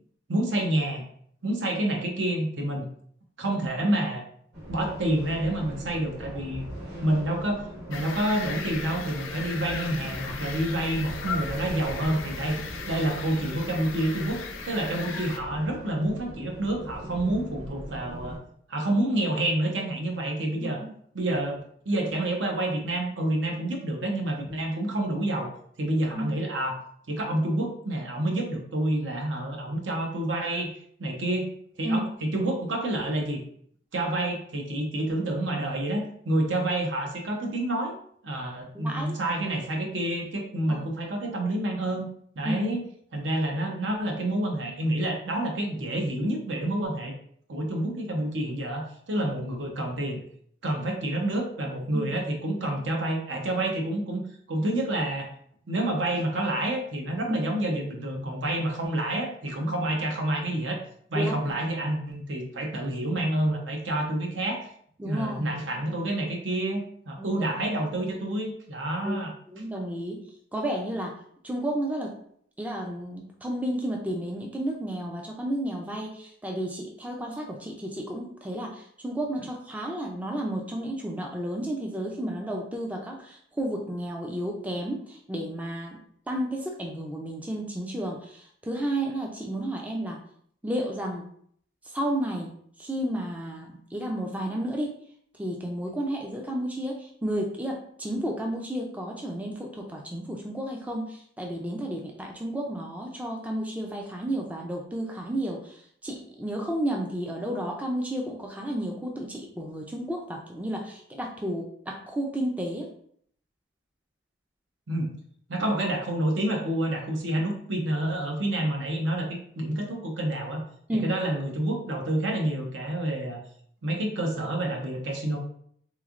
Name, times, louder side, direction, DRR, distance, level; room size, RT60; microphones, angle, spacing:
voice 1, 0.3-1.1 1.4-2.9 3.4-4.2 4.7-6.7 7.0-7.6 7.9-14.4 14.6-18.4 18.7-20.8 21.1-21.6 21.9-25.5 25.8-26.8 27.1-30.7 31.0-31.5 31.8-33.4 33.9-37.9 38.2-42.1 42.3-42.8 43.1-47.1 47.5-50.2 50.6-55.3 55.7-60.8 61.1-64.7 65.0-69.3 114.9-115.1 115.5-120.6 120.9-123.4 123.8-125.4, right 1 dB, 75° right, 2 dB, 0.7 m, -28 dB
sound 1, 4.5-18.4, equal, 55° right, 1.3 m, -40 dB
sound 2, 7.9-15.4, left 6 dB, 90° left, 0.5 m, -37 dB
voice 2, 38.7-39.2 40.7-40.8 42.4-42.8 51.9-52.1 57.3-57.4 61.1-61.3 65.0-65.5 67.2-67.5 69.0-69.2 69.5-70.2 70.5-71.1 71.4-72.1 72.6-86.0 86.3-90.2 90.6-91.2 91.9-92.5 92.8-94.9 95.4-112.9 120.9-121.1, right 1 dB, 10° right, 1 dB, 0.3 m, -32 dB
3.4 x 3.1 x 2.4 m, 0.64 s
head